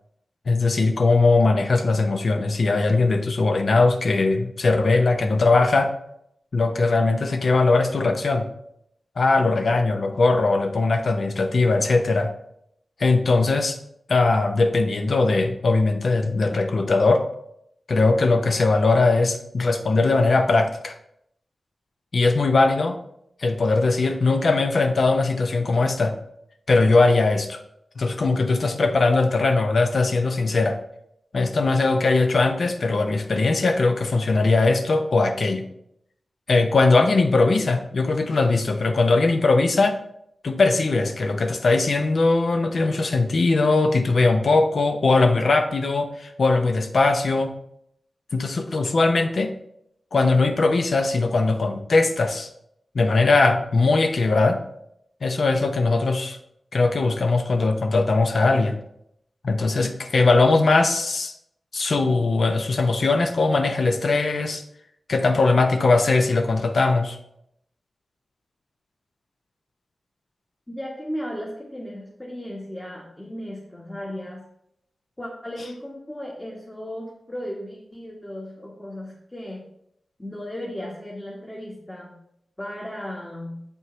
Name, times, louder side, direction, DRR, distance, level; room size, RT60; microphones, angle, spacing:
voice 1, 0.5-5.9 6.5-8.5 9.2-12.3 13.0-13.8 14.1-17.2 17.9-20.9 22.1-23.0 23.4-26.1 26.7-27.6 28.0-30.8 31.3-35.6 36.5-40.0 40.4-47.5 48.3-49.5 50.1-52.5 52.9-54.6 55.2-56.4 56.7-58.8 59.4-61.3 61.7-64.6 65.1-67.2, left 3 dB, 70° left, 6 dB, 0.7 m, -20 dB
voice 2, 70.7-74.5 75.2-79.7 80.2-82.2 82.6-83.6, equal, 20° left, -3 dB, 1.3 m, -35 dB
6.9 x 4.5 x 3.2 m, 0.75 s
cardioid pair, 40°, 0 cm